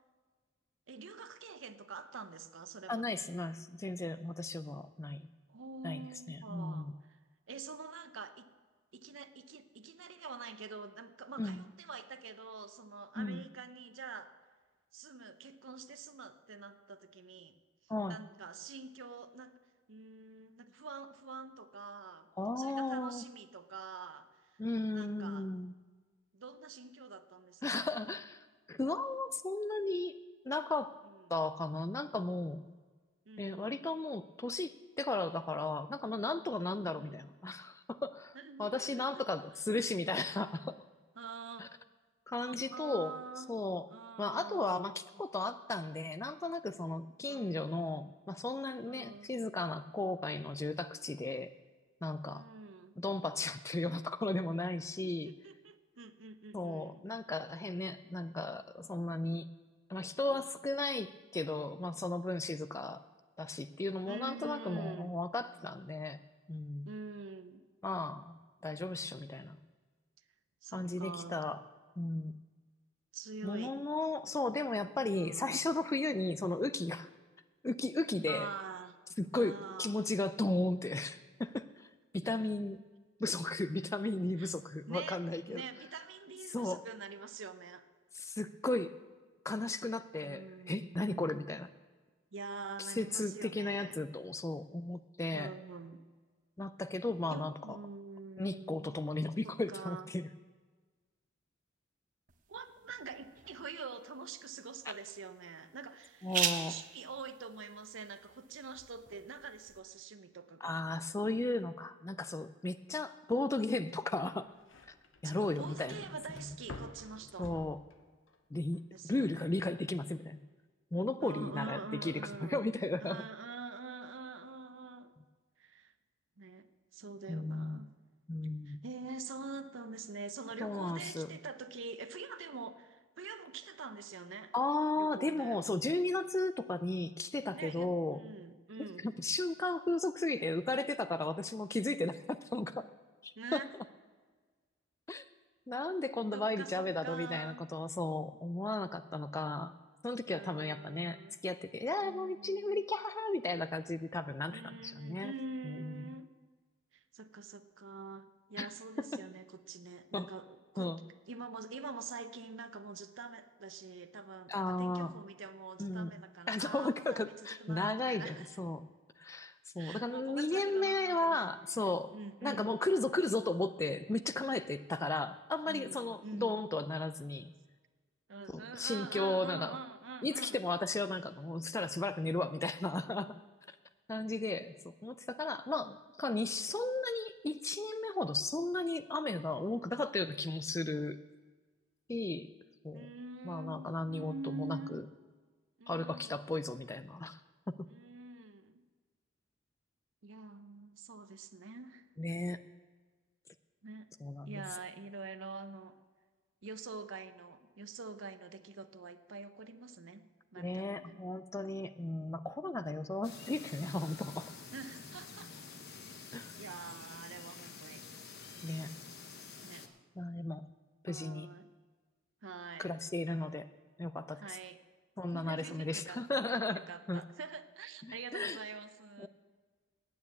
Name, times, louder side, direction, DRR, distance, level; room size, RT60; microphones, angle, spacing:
voice 1, 0.9-3.3 5.5-6.9 7.5-8.5 8.9-14.3 14.9-17.5 18.1-19.6 19.9-22.3 22.6-24.3 24.9-25.5 26.3-27.9 31.1-31.2 33.3-33.8 36.8-37.2 38.3-39.0 41.2-41.6 42.4-43.5 43.9-45.0 47.3-47.6 48.9-49.4 52.2-53.0 55.0-57.0 60.3-60.5 64.1-65.2 66.8-67.6 70.6-71.4 73.1-73.8 75.1-75.7 78.3-79.0 79.4-79.9 84.4-84.5 84.9-85.2 85.5-87.9 90.2-91.5 92.3-94.0 95.3-96.0 97.3-99.0 99.4-100.1 102.5-106.4 106.7-110.8 115.2-117.5 118.9-119.5 121.2-122.6 123.0-125.1 125.6-125.9 126.4-126.7 126.9-127.9 128.7-134.5 135.0-135.6 137.5-139.1 143.4-143.7 146.3-147.6 150.3-151.4 152.0-152.8 154.5-156.3 156.9-160.9 161.3-168.6 169.8-171.5 172.1-172.7 175.7-176.6 178.3-180.6 192.9-195.0 195.8-196.4 197.9-198.9 200.2-202.1 203.8-204.1 204.4-206.0 206.6-210.3 210.5-211.2 214.7-215.6 216.3-218.0 219.6-219.8 221.1-221.7 222.4-222.9 224.4-224.8 225.3-226.4 226.9-229.3, right 4 dB, 80° right, 12 dB, 0.7 m, -46 dB
voice 2, 2.9-5.3 5.8-6.0 6.3-6.9 11.4-11.6 13.2-13.5 17.9-18.2 22.4-23.2 24.6-25.7 27.6-30.1 30.4-31.0 31.3-32.8 33.4-40.8 41.6-41.7 42.3-43.1 43.5-43.9 44.2-51.5 52.0-52.4 53.0-55.3 56.5-59.5 59.9-63.0 63.4-66.2 66.5-66.9 67.8-69.6 70.7-71.6 72.0-72.3 73.4-77.1 77.6-78.5 79.2-81.9 82.1-82.8 83.2-85.6 86.5-86.8 88.1-88.9 89.5-91.7 92.8-95.5 96.6-97.8 98.4-100.3 106.2-106.8 110.6-114.5 115.2-116.0 117.4-117.8 118.5-120.4 120.9-123.2 127.3-127.8 128.3-128.8 130.6-131.4 134.5-138.3 138.8-142.9 143.2-143.6 145.1-145.2 145.7-149.8 150.0-151.2 151.4-155.3 155.6-156.1 158.6-158.7 159.1-159.2 160.1-160.3 160.8-161.0 164.5-165.1 165.8-166.1 166.5-168.8 169.2-172.1 172.4-177.5 178.5-179.8 180.2-183.4 184.1-191.2 192.1-192.5 192.8-193.1 193.4-195.1 195.9-197.4 197.7-197.9 202.2-202.6 204.2-204.6 210.6-214.5 216.3-216.6 218.6-218.9 220.2-220.6 221.0-221.5 222.8-223.7 224.0-224.6 225.2-227.2 228.1-228.6 229.2-229.3, left 2 dB, 15° left, 13 dB, 0.3 m, -35 dB
sound 1, 102.3-109.8, right 7 dB, 45° right, 1.0 m, -41 dB
sound 2, 114.3-118.4 118.7-119.3, left 2 dB, 85° left, 1.0 m, -51 dB
sound 3, 213.2-219.9, left 5 dB, 55° left, 1.0 m, -49 dB
9.5 x 8.9 x 8.2 m, 1.4 s
head